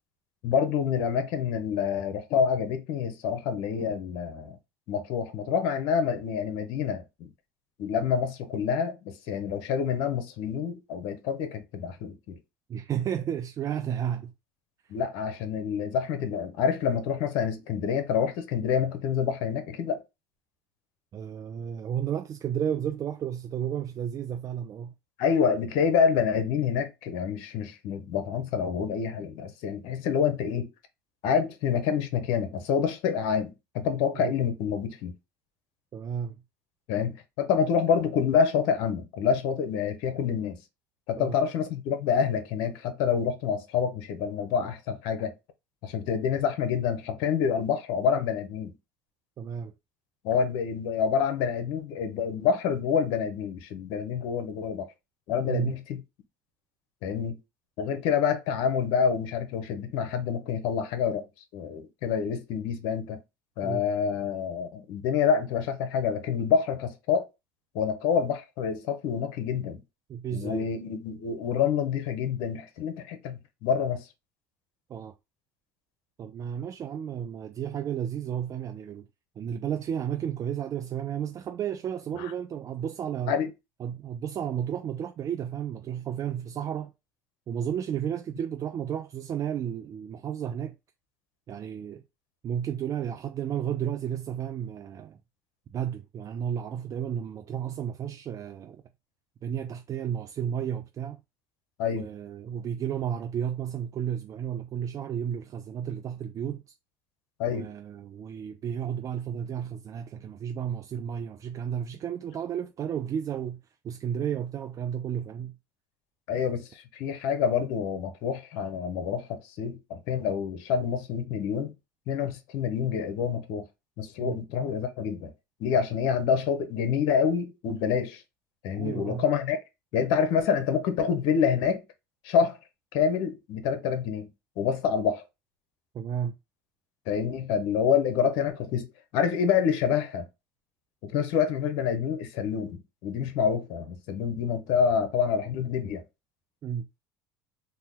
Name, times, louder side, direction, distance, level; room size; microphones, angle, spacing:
voice 1, 0.4-4.6 4.9-7.3 7.8-12.4 14.9-20.0 25.2-30.7 31.2-35.1 36.9-40.6 41.1-45.3 45.8-48.7 50.2-54.9 55.3-56.0 57.0-57.4 57.8-61.3 61.5-63.2 63.6-67.3 67.7-69.8 70.3-74.1 82.2-82.3 83.3-83.5 101.8-102.1 107.4-107.7 116.3-121.7 122.1-123.6 124.0-125.3 125.6-128.2 128.6-129.6 129.9-131.8 132.2-132.6 132.9-134.3 134.6-135.2 137.1-138.9 139.1-140.3 141.0-146.0, left 7 dB, 70° left, 0.7 m, -27 dB
voice 2, 12.7-14.3 21.1-24.9 34.1-34.3 35.9-36.4 41.2-41.4 49.4-49.7 55.4-55.7 63.6-63.9 70.1-70.6 74.9-75.1 76.2-79.1 79.4-83.3 83.8-86.9 87.5-90.7 91.5-92.0 92.4-95.2 95.7-98.8 99.4-101.2 101.9-106.6 107.5-115.6 124.2-124.4 128.8-129.2 135.9-136.4 146.6-146.9, right 9 dB, 40° right, 0.4 m, -32 dB
2.7 x 2.2 x 3.4 m
supercardioid pair, 85°, 8 cm